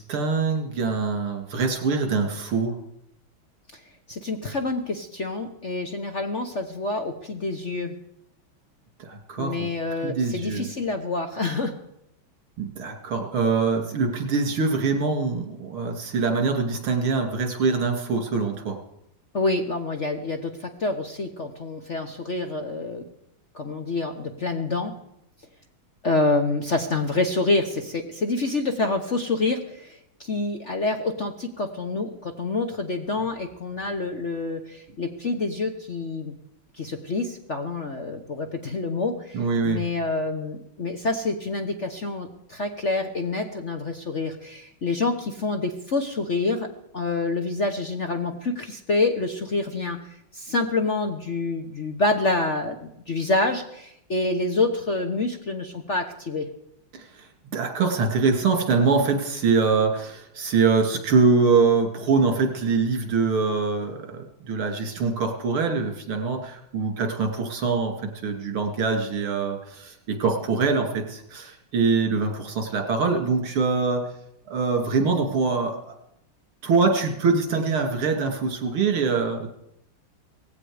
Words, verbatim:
Distingue un vrai sourire d'un faux? C'est une très bonne question et généralement ça se voit au pli des yeux, D'accord, au mais pli heu, c'est des yeux. difficile à voir. D'accord, heu, c'est le pli des yeux vraiment, heu, c'est la manière de distinguer un vrai sourire d'un faux selon toi? Oui, non, moi, il y a il y a d'autres facteurs aussi quand on fait un sourire, heu, comment dire? De pleines dents, hem, ça c'est un vrai sourire. C'est c'est c'est difficile de faire un faux sourire qui a l'air authentique quand on nous quand on montre des dents et qu'on a le le les plis des yeux qui qui se plissent, pardon, heu, pour répéter le mot, Oui, oui. mais hem, mais ça c'est une indication très claire et nette d'un vrai sourire. Les gens qui font des faux sourires, heu, le visage est généralement plus crispé, le sourire vient simplement du du bas de la du visage et les autres muscles ne sont pas activés. D'accord, c'est intéressant finalement en fait c'est, heu, c'est, heu, ce que, heu, prônent en fait les livres de, heu, de la gestion corporelle finalement où quatre-vingts pour cent en fait, heu, du langage est, heu, est corporel en fait et le vingt pour cent c'est la parole donc heu heu, vraiment donc on, heu, toi tu peux distinguer un vrai d'un faux sourire et heu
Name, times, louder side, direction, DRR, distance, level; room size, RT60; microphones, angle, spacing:
voice 1, 0.0-2.8 9.0-9.7 10.0-10.7 12.6-18.8 39.3-39.8 56.9-57.0 57.4-74.0 74.5-75.9 76.6-79.5, right 4 dB, 75° right, 4 dB, 3.2 m, -24 dB
voice 2, 4.1-7.9 9.4-11.8 19.3-23.0 23.5-24.9 26.0-36.3 36.8-46.7 46.9-50.0 50.3-56.5, left 3 dB, 45° left, 6 dB, 1.1 m, -27 dB
18.0 x 16.0 x 5.0 m, 0.77 s
omnidirectional pair, 2.4 m